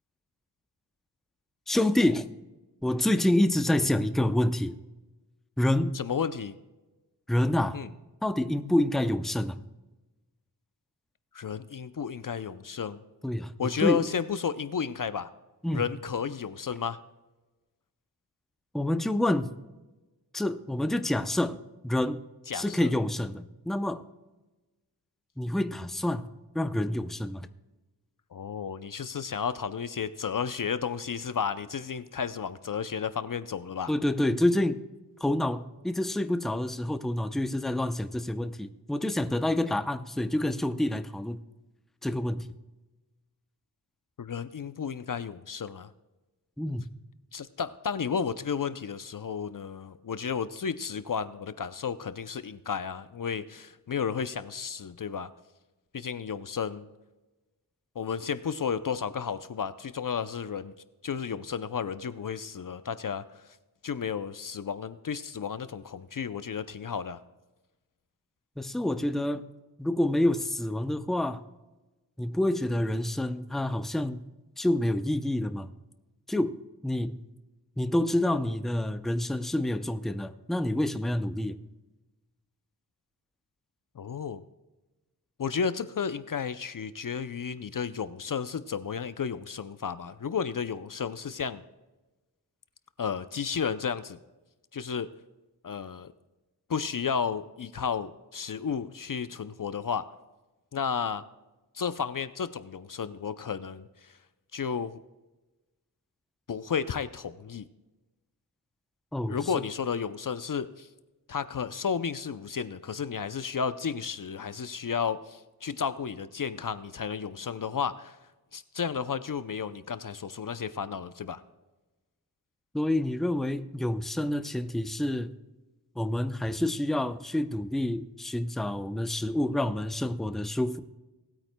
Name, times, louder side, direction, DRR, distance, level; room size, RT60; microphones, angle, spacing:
voice 1, 1.7-2.3 2.8-4.8 5.6-6.0 7.3-7.8 8.2-9.6 13.2-13.5 13.8-14.1 15.6-15.8 18.7-19.5 20.3-21.6 21.8-22.2 22.5-24.0 25.4-26.2 26.5-27.5 33.9-34.8 35.2-41.4 42.0-42.5 46.6-46.8 68.6-69.4 69.8-71.4 72.2-74.2 74.6-75.7 76.3-76.6 76.8-77.2 77.8-81.6 109.1-109.6 122.7-125.3 126.0-130.8, left 1 dB, ahead, 10 dB, 0.6 m, -28 dB
voice 2, 5.9-6.5 7.7-7.9 11.3-13.0 13.6-15.3 15.7-17.0 22.5-22.9 28.3-33.9 44.2-45.9 47.3-55.3 55.9-56.9 58.0-60.7 61.0-63.4 63.8-67.2 84.0-84.4 85.4-91.6 93.0-94.2 94.7-95.1 95.6-96.1 96.7-100.0 100.7-101.2 101.7-104.2 104.5-105.0 106.5-107.7 109.3-110.9 111.3-118.2 118.5-121.4, left 6 dB, 50° left, 13 dB, 0.5 m, -32 dB
19.0 x 8.7 x 2.2 m, 1.1 s
cardioid pair, 45°, 43 cm